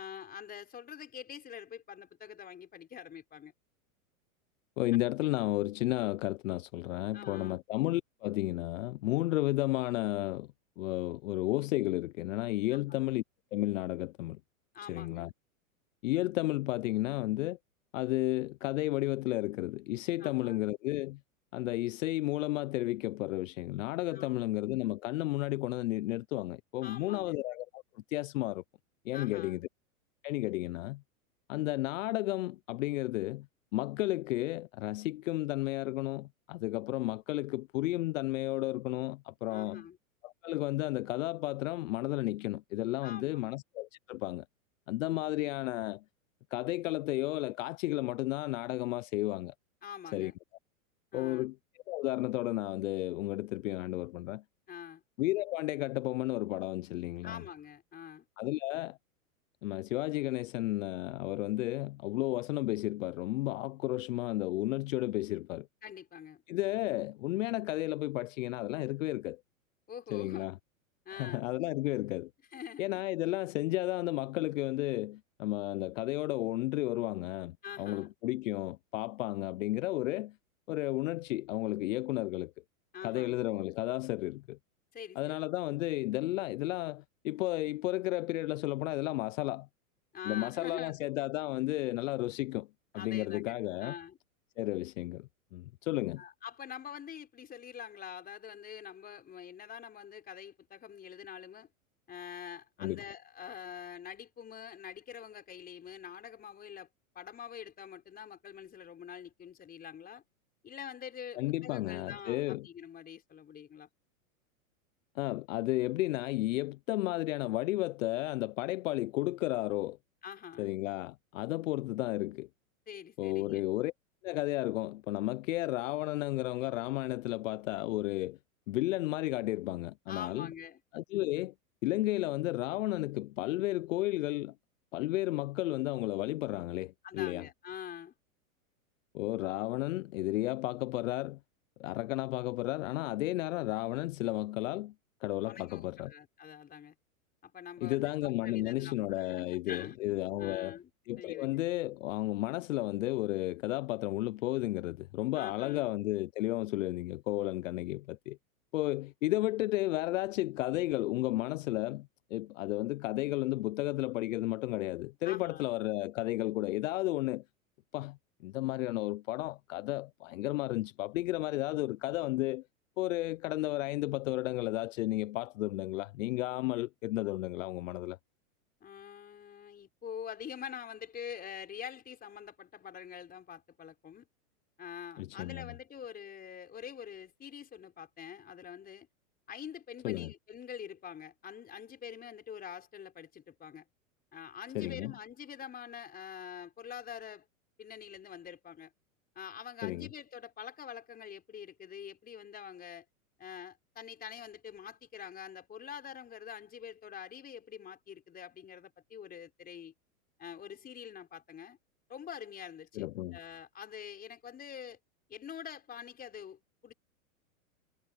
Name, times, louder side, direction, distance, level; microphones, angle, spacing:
voice 1, 0.0-3.5 7.1-7.6 12.7-13.0 14.7-15.3 20.2-20.6 24.1-24.4 26.8-27.4 29.1-29.6 39.5-40.0 43.0-43.5 49.8-50.3 51.1-51.5 54.7-55.0 57.2-58.2 65.8-66.4 69.9-70.5 71.0-71.5 72.5-73.0 77.6-78.1 82.9-83.4 84.9-85.5 90.1-91.0 92.9-94.2 96.2-101.7 102.1-106.9 107.1-110.2 110.6-113.9 120.2-120.7 122.9-123.6 130.1-130.8 137.0-138.1 145.4-146.9 147.4-150.0 150.4-150.9 151.2-151.6 155.3-155.9 165.2-165.7 178.8-184.3 184.8-189.1 189.5-193.8 194.3-197.5 197.8-198.9 199.3-203.0 203.4-209.9 210.4-211.8 212.1-213.1 213.3-215.0 215.3-216.9, left 8 dB, 20° left, 5.0 m, -45 dB
voice 2, 4.8-10.5 10.8-13.2 13.5-14.4 14.9-15.3 16.0-17.6 17.9-21.2 21.5-28.6 29.0-29.7 30.2-31.0 31.5-33.5 33.7-39.8 40.2-44.4 44.9-46.0 46.5-49.5 50.1-50.3 51.1-51.5 51.9-54.4 55.2-57.4 58.4-59.0 59.6-65.7 66.5-69.4 70.1-70.5 71.1-72.3 72.8-80.4 80.7-82.5 83.0-84.6 85.2-89.7 90.2-92.7 92.9-93.9 94.6-96.2 102.8-103.0 111.4-112.7 115.2-120.0 120.6-122.5 123.2-123.9 124.2-128.4 128.7-130.5 130.9-131.5 131.8-134.5 134.9-137.5 139.1-141.4 141.8-144.9 145.2-146.1 147.8-150.8 151.1-158.4 158.7-167.4 167.9-168.2 168.4-172.6 173.0-178.2 185.2-185.7 190.0-190.3 194.7-195.1 199.8-200.1 213.0-213.4, left 18 dB, 60° left, 0.8 m, -33 dB
hypercardioid pair, 135°, 43 cm